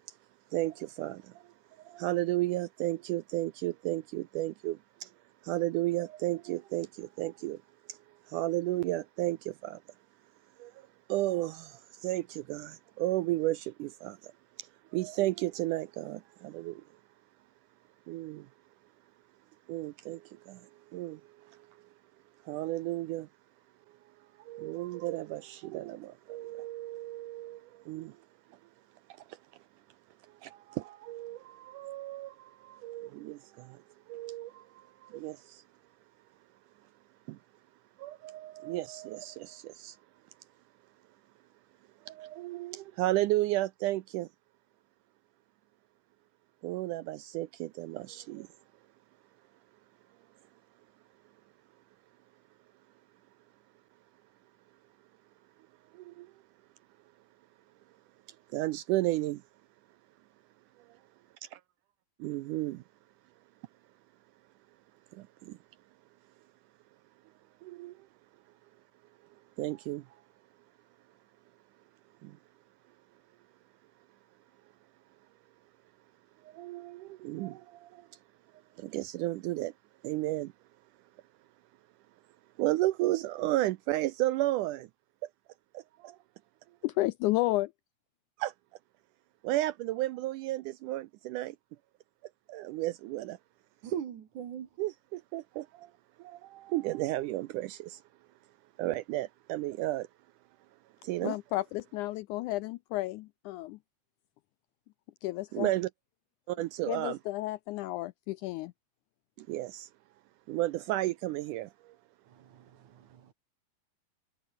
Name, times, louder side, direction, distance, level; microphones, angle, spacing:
voice 1, 0.5-5.1 5.4-7.6 7.9-8.0 8.3-9.8 10.6-14.3 14.6-16.8 18.1-18.5 19.7-21.8 22.4-23.3 24.4-28.2 29.3-29.4 30.3-35.6 37.3-37.4 38.0-40.0 42.1-44.3 46.6-48.5 55.9-56.3 58.5-59.4 61.4-61.6 62.2-62.8 65.1-65.6 67.6-68.0 69.6-70.1 72.2-72.4 76.4-78.1 78.8-79.7 80.0-80.5 82.6-84.9 85.7-86.2 88.4-88.5 89.4-91.6 92.5-93.4 94.8-95.9 96.2-98.0 98.8-100.1 101.0-101.4 105.5-105.9 106.5-107.2 109.4-109.9 110.5-112.0, right 17 dB, 80° right, 1.9 m, -33 dB
voice 2, 86.8-87.7 101.2-103.8 105.2-105.7 106.9-108.7, left 18 dB, 85° left, 1.7 m, -32 dB
voice 3, 93.8-94.7 112.3-113.3, right 9 dB, 60° right, 3.1 m, -40 dB
omnidirectional pair, 4.1 m